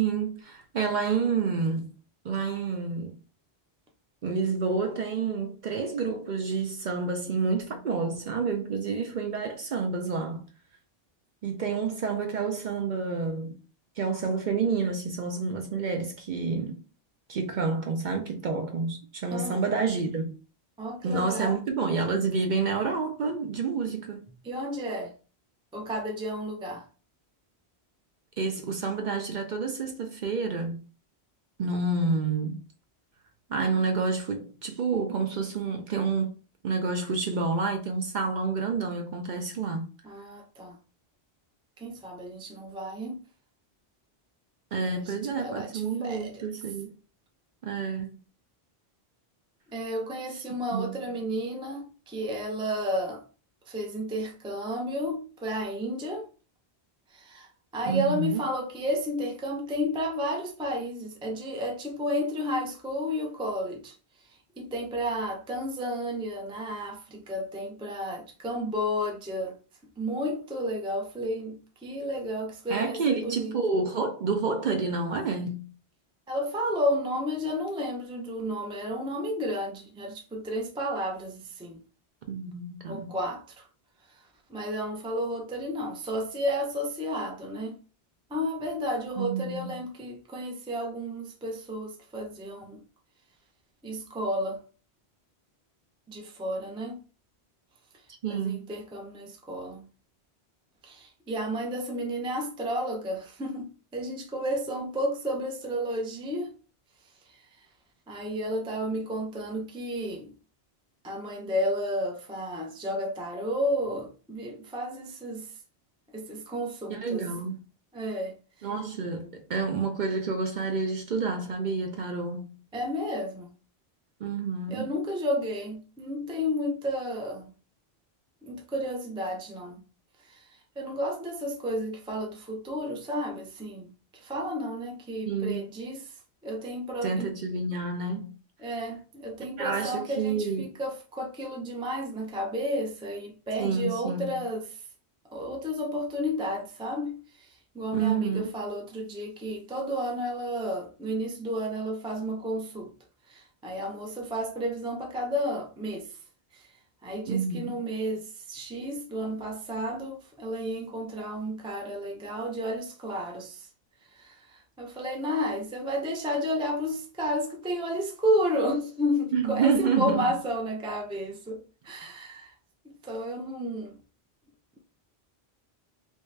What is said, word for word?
É, lá em, lá em, em Lisboa tem três grupos de samba, assim, muito famosos, sabe? Eu, inclusive, fui em vários sambas lá. E tem um samba que é o samba, que é um samba feminino, assim, são as, as mulheres que, que cantam, sabe? Que tocam. Chama Samba da Ah, Gira. ó, que Nossa, é legal. muito bom. E elas vivem na Europa de música. E onde é? Ou cada dia é um lugar? Esse, o Samba da Gira é toda sexta-feira num, ai, num negócio de fute, tipo, como se fosse um, tem um, um negócio de futebol lá e tem um salão grandão e acontece lá. Ah, tá. Quem sabe a gente não vai, hein? Quando a É, gente pois é, estiver lá pode ser de uma boa pra você férias. ir. É. É, eu conheci uma outra menina que ela fez intercâmbio para a Índia. Aí ela me Uhum. falou que esse intercâmbio tem para vários países. É, de, é tipo entre o high school e o college. E tem para Tanzânia, na África, tem para Camboja. Muito legal. Falei, que legal, que É experiência aquele tipo bonita. ro- do Rotary, não é? Ela falou o nome, eu já não lembro do nome. Era um nome grande. Era tipo três palavras assim, Hum, Tá. ou quatro. Mas ela não falou Rotary, não. Só se é associado, né? Ah, é verdade. O Rotary eu Hum. lembro que conheci algumas pessoas que faziam escola de fora, né? Fazia Sim. intercâmbio na escola. E a mãe dessa menina é astróloga. A gente conversou um pouco sobre astrologia. Aí ela tava me contando que a mãe dela faz, joga tarô, vi- faz esses, esses Que consultas. legal. É, Nossa, é uma coisa que eu gostaria de estudar, sabia, tarô? é mesmo. Eu Uhum. nunca joguei, não tenho muita, muita curiosidade, não. Eu não gosto dessas coisas que fala do futuro, sabe? Assim, que fala não, né? Que Sim, prediz. Eu tenho, pro- tenta adivinhar, né? é, eu tenho Eu impressão acho que a gente que fica com aquilo demais na cabeça e perde sim, sim. outras, outras oportunidades, sabe? Igual minha amiga Uhum. falou outro dia que todo ano ela, no início do ano, ela faz uma consulta. Aí a moça faz previsão para cada mês. Aí diz que no Uhum. mês X do ano passado ela ia encontrar um cara legal de olhos claros. Eu falei, Nai, você vai deixar de olhar para os caras que têm olho escuro, com essa informação na cabeça. Então eu não,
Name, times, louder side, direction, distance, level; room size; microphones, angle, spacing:
voice 1, 0.0-1.9 2.2-3.1 4.2-10.4 11.4-13.6 14.0-16.8 17.3-20.3 21.0-24.2 28.4-30.8 31.6-32.6 33.5-36.4 36.6-39.9 44.7-46.9 47.6-48.2 50.7-51.0 57.9-58.4 72.7-75.7 82.3-83.2 89.2-89.8 98.2-98.7 116.9-117.6 118.6-122.6 124.2-124.9 135.3-135.7 137.0-138.3 139.6-140.8 143.6-144.4 147.9-148.5 157.3-157.8 169.3-170.3, right 4 dB, 55° right, 0.6 m, -29 dB
voice 2, 19.3-19.6 20.8-21.6 24.4-25.1 25.7-26.8 40.0-40.8 41.8-43.2 44.9-46.4 49.7-53.2 53.7-56.3 57.1-63.9 64.6-69.6 70.0-73.6 76.3-81.8 82.9-83.7 84.5-87.8 88.3-92.8 93.8-94.6 96.1-97.0 98.3-99.9 100.8-106.5 108.1-110.3 111.0-115.5 116.1-117.2 117.9-118.3 122.7-123.5 124.7-127.5 128.4-129.8 130.3-130.4 130.8-136.1 136.4-137.3 138.6-140.5 140.8-144.8 145.3-152.9 153.3-156.1 156.5-156.7 157.0-163.7 164.1-172.5 172.8-174.0, equal, 10° right, 0.3 m, -32 dB
2.9 x 2.7 x 3.3 m
omnidirectional pair, 1.1 m